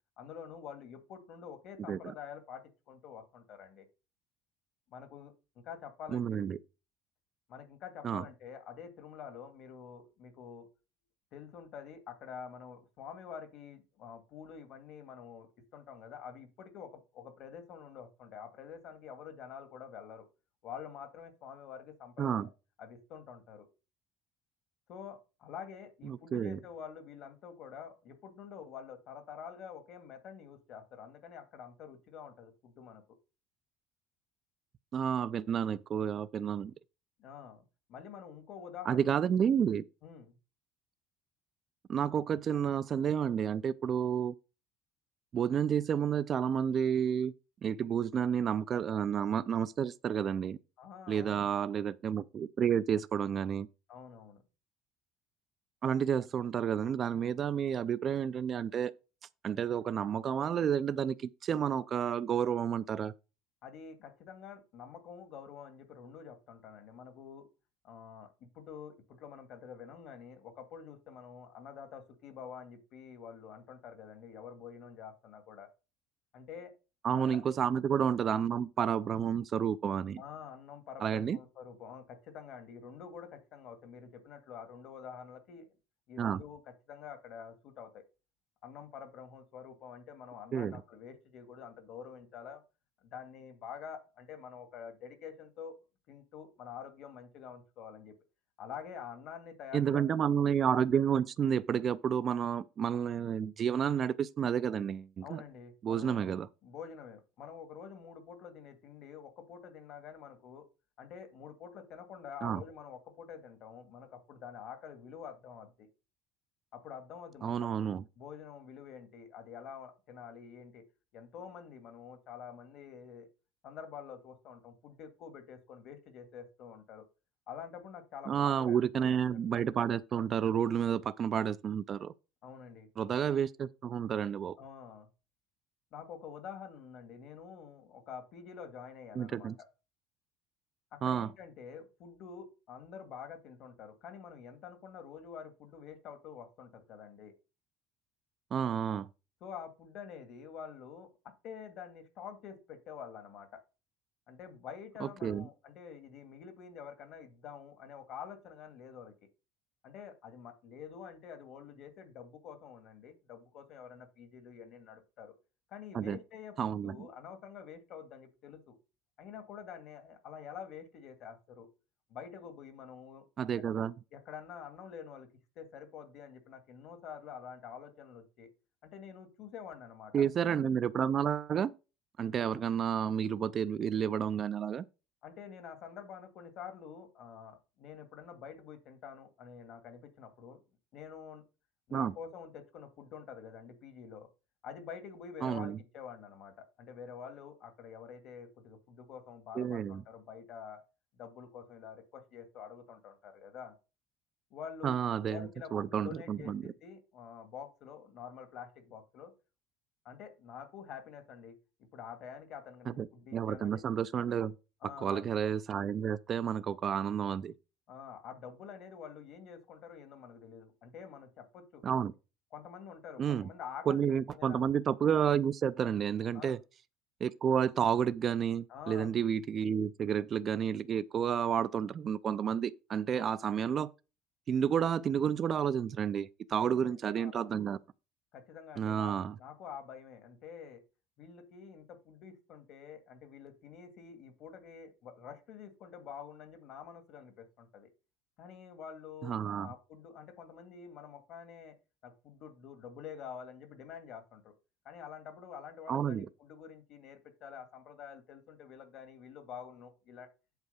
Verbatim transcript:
అందులోనూ వాళ్ళు ఎప్పటినుండో ఒకే అదే కదా! సంప్రదాయాలు పాటించుకుంటూ వస్తుంటారండి. మనకు ఇంకా చెప్పాలంటే అవునండి. మనకింకా ఆ! చెప్పాలంటే అదే తిరుమలలో మీరు మీకు తెలిసుంటది. అక్కడ మనం స్వామివారికి ఆహ్, పూలు ఇవన్నీ మనం ఇస్తుంటాం గదా! అవి ఇప్పటికి ఒక ఒక ప్రదేశం నుండి వస్తుంటాయి. ఆ ప్రదేశానికి ఎవరు జనాలు కూడా వెళ్లరు. వాళ్ళు మాత్రమే స్వామివారికి ఆ! సంప్రదాయం అవి ఇస్తుంటుంటారు. సో, అలాగే ఈ ఫుడ్ ఓకే. చేసేవాళ్ళు వీళ్ళంతా కూడా ఎప్పటినుండో వాళ్ళు తరతరాలుగా ఒకే మెథడ్‌ని యూజ్ చేస్తారు. అందుకని అక్కడ అంత రుచిగా ఉంటది ఫుడ్ మనకు. ఆ! విన్నాను ఎక్కువగా విన్నానండి. ఆ! మళ్ళీ మనం ఇంకో అది ఉదాహరణ కాదండి హ్మ్. నాకొక చిన్న సందేహం అండి. అంటే ఇప్పుడు భోజనం చేసే ముందే చాలామంది నేటి భోజనాన్ని నమక ఆహ్, నమ నమస్కరిస్తారు గదండీ! ఆ! లేదా అవునండి. లేదంటే మొక్కు ప్రేయర్ చేసుకోవడం గాని, అవునవును. అలాంటివి చేస్తూ ఉంటారు గదండీ! దాని మీద మీ అభిప్రాయం ఏంటండి? అంటే, అంటే అది ఒక నమ్మకమా? లేదంటే దానికిచ్చే మనం ఒక గౌరవం అంటారా? అది ఖచ్చితంగా నమ్మకం, గౌరవం అని జెప్పి రెండూ జెప్తుంటానండి. మనకు ఆహ్, ఇప్పుడు ఇప్పట్లో మనం పెద్దగా వినం గాని, ఒకప్పుడు జూస్తే మనం అన్నదాత సుఖీభవ అని జెప్పి వాళ్ళు అంటుంటారు గదండీ! ఎవరు భోజనం జేస్తున్నా కూడా. అంటే అవును. అక్కడ ఇంకో సామెత కూడా ఉంటది. అన్నం పరబ్రహ్మం స్వరూపం అని. ఆ! అన్నం అలాగండి? పరబ్రహ్మం స్వరూపం. ఆ! ఖచ్చితంగా అండి. ఈ రెండు గూడా ఖచ్చితంగా అవుతాయి. మీరు చెప్పినట్లు ఆ రెండు ఉదాహరణలకి ఈ ఆ! రెండు ఖచ్చితంగా అక్కడ సూట్ అవుతాయి. అన్నం పరబ్రహ్మం స్వరూపం అంటే మనం ఓకే. అన్నాన్ని అసలు వేస్ట్ చేయకూడదు. అంత గౌరవించాలా. దాన్ని బాగా అంటే మనం ఒక డెడికేషన్‌తో తింటూ మన ఆరోగ్యం మంచిగా ఉంచుకోవాలని జెప్పి. అలాగే ఆ అన్నాన్ని తయారు ఎందుకంటే చేస్తా మనల్ని ఆరోగ్యంగా ఉంచుతుంది ఎప్పటికప్పుడు మనం మనల్ని జీవనాన్ని నడిపిస్తుంది అదే కదండీ ఇంకా. అవునండి. మనం భోజనమే గదా! భోజనమే. మనం ఒక రోజు మూడు పూటలు తినే తిండి ఒక్క పూట తిన్నా గాని మనకు అంటే మూడు పూటలు తినకుండా ఆ ఆ! రోజు మనం ఒక్క పూటే తింటాం. మనకప్పుడు దాని ఆకలి విలువ అర్థం అవుద్ది. అప్పుడు అర్థమవుద్ది మనకప్పుడు అవునవును. భోజనం విలువేంటి? అది ఎలా తినాలి? ఏంటి? ఎంతోమంది మనం చాలామంది సందర్భాల్లో చూస్తూ ఉంటాం. ఫుడ్ ఎక్కువ పెట్టేసుకొని వేస్ట్ చేసేస్తూ ఉంటారు. అలాంటప్పుడు నాకు చాలా ఆ! బాధ ఊరికనే వేస్తదండి. బయట పాడేస్తూ ఉంటారు. రోడ్ల మీద పక్కన పాడేస్తూ ఉంటారు. అవునండి. వృధాగా నాకు వేస్ట్ చేస్తూ ఉంటారండి బాబు. ఆ! నాకొక ఉదాహరణ ఉందండి. నేను ఒక పీజీలో జాయిన్ అయ్యానన్నమాట. ఏంటంటే ఆ! అక్కడ ఏంటంటే ఫుడ్డు అందరూ బాగా తింటుంటారు. కానీ మనం ఎంత అనుకున్న రోజువారీ ఫుడ్ వేస్ట్ అవుతూ వస్తుంటది కదండీ! ఆ! ఆ! సో, ఆ ఫుడ్ అనేది వాళ్ళు అట్టే దాన్ని స్టాక్ చేసి పెట్టేవాళ్ళనమాట. అంటే బయట ఓకే. మనం అంటే ఇది మిగిలిపోయింది ఎవరికన్నా ఇద్దాము అనే ఒక ఆలోచన గాని లేదు వాళ్ళకి. అంటే అది మ లేదు అంటే అది వోళ్ళు జేసే డబ్బు కోసమేనండి. డబ్బు కోసం ఎవరైనా పీజీలు ఇయన్నీ నడుపుతారు. కానీ ఈ అదే. వేస్ట్ అయ్యే ఫుడ్డు అవునులెండి. అనవసరంగా వేస్ట్ అవుద్దని జెప్పి తెలుసు. అయినా కూడా దాన్ని అలా ఎలా వేస్ట్ జేసేస్తారు? బయటకు బోయి మనం అదే ఎక్ కదా! ఎక్కడన్నా అన్నం లేని వాళ్ళకి ఇస్తే సరిపోద్ది అని జెప్పి నాకు ఎన్నో సార్లు అలాంటి ఆలోచనలొచ్చి అంటే నేను చూసేవాడిననమాట. చేసారండి మీరెప్పుడన్నా అలాగా? అంటే ఎవరికన్నా మిగిలిపోతే ఎళ్లి ఎళ్లివ్వడం గాని అలాగా? అంటే నేను ఆ సందర్భాన కొన్నిసార్లు ఆహ్, నేనెప్పుడన్నా బయట పోయి తింటాను అని నాకనిపించినప్పుడు, నేను నా ఆ! కోసం తెచ్చుకున్న ఫుడ్ ఉంటది గదండీ పీజీలో. అది బయటికి పోయి వేరే అవును. వాళ్ళకిచ్చేవాడిననమాట. అంటే వేరే వాళ్ళు అక్కడ ఎవరైతే కొద్దిగా ఫుడ్ కోసం ఓకే. బాధపడుతుంటారో, బయట డబ్బుల కోసం ఇలా రిక్వెస్ట్ చేస్తూ అడుగుతుంటుంటారు గదా! వాళ్ళు ఆ! అదే వాళ్ళకిలా కష్టపడుతూ ఫుడ్ ఉంటారు డొనేట్ కొంతమంది. చేసేసి ఆహ్, బాక్స్‌లో నార్మల్ ప్లాస్టిక్ బాక్స్‌లో అంటే నాకు హ్యాపీనెస్ అండి. ఇప్పుడు ఆ టయానికి అతనికి నేను అదే. ఫుడ్ ఎవరికన్నా ఇచ్చానని సంతోషం అండి. ఆ! పక్క ఆ వాళ్ళకి డబ్ సాయం చేస్తే మనకొక ఆనందం అది. ఆ! ఆ డబ్బులనేది వాళ్ళు ఏం జేసుకుంటారో ఏందో మనకు తెలీదు. అంటే మనం చెప్పొచ్చు. అవును. కొంతమందుంటారు. హ్మ్. కొంతమంది ఆకలి కొన్ని తీర్చుకునేలా కొంతమంది తప్పుగా యూజ్ చేస్తారండి. ఎందుకంటే ఆ! ఎక్కువ తాగుడుకి గాని, ఆ! లేదంటే వీటికి సిగరెట్‌లకి గాని ఈట్లికి ఎక్కువగా వాడుతుంటారు కొన్ని కొంతమంది. అంటే ఆ సమయంలో తిండి కూడా తిండి గురించి కూడా ఆలోచించరండి. ఈ తాగుడు గురించి ఖచ్చితంగా అదేంటో అర్థం ఆలోచించరు. కాక. ఖచ్చితంగా అండి. నాకు ఆ! నాకు ఆ భయమే. అంటే వీళ్ళకి ఇంత ఫుడ్ ఇస్తుంటే అంటే వీళ్ళు తినేసి ఈ పూటకి వ రెస్ట్ తీసుకుంటే బాగుండని చెప్పి నా మనసుకు అనిపిస్తుంటది. కానీ వాళ్ళు ఆ! ఆ ఫుడ్ అంటే కొంతమంది మన మొఖానే నాకు ఫుడ్డొద్దు డబ్బులే గావాలని చెప్పి డిమాండ్ జేస్తుంటరు. కానీ అలాంటప్పుడు అలాంటి వాళ్ళకి గాని అవునండి. ఫుడ్ గురించి నేర్పించాలి. ఆ సంప్రదాయాలు తెలుసుంటే వీళ్ళకి గాని వీళ్ళు బాగున్ను. ఇలా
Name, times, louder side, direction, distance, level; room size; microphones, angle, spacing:
voice 1, 0.2-3.9 4.9-6.5 7.5-10.7 11.3-20.3 20.6-22.5 22.8-23.7 24.9-33.0 37.2-39.2 40.0-40.4 50.8-51.6 53.9-54.4 63.6-67.5 67.8-75.7 76.3-76.7 77.1-77.4 80.2-85.7 86.1-88.0 88.6-92.6 93.0-95.7 96.1-98.1 98.6-100.1 105.2-106.2 106.6-110.7 111.0-115.9 116.7-117.9 118.2-120.8 121.1-123.3 123.6-127.1 127.5-129.0 132.4-132.9 134.6-135.1 135.9-139.5 140.9-147.3 149.4-153.6 154.3-159.1 159.8-165.3 165.7-168.7 169.2-171.7 172.1-173.3 174.1-175.3 175.6-178.5 178.8-180.3 185.2-190.6 190.9-191.4 191.9-194.3 194.6-200.8 201.1-203.7 204.5-205.0 205.3-209.3 210.0-213.8 214.8-215.2 217.9-221.8 222.5-224.6 226.3-226.6 228.7-229.1 233.1-233.3 236.6-237.4 238.3-239.1 239.4-240.8 241.2-247.9 248.4-251.8 252.0-254.5 254.9-260.3, left 7 dB, 60° left, 2.1 m, -48 dB
voice 2, 6.1-6.6 8.0-8.2 22.2-22.5 26.0-26.6 34.9-36.7 38.9-39.8 41.9-44.3 45.3-47.3 47.6-50.6 51.1-53.7 55.8-58.9 59.4-61.2 61.4-63.1 77.0-80.2 81.0-81.4 86.2-86.4 90.5-90.8 99.7-105.4 105.8-106.5 112.4-112.6 117.4-118.0 128.3-132.1 133.0-134.6 139.2-139.5 141.0-141.3 148.5-149.1 155.0-155.5 165.9-166.2 166.6-167.1 173.4-173.9 180.1-181.7 182.2-184.8 191.9-192.1 195.4-195.8 199.6-200.0 204.8-206.7 212.9-213.1 213.3-214.5 215.0-217.5 221.8-222.1 223.2-223.5 223.9-226.6 227.2-233.9 234.5-237.8 238.8-239.3 249.2-249.7 255.9-256.3, right 8 dB, 40° right, 0.5 m, -31 dB
8.1 x 4.7 x 6.8 m
supercardioid pair, 110°, 0 cm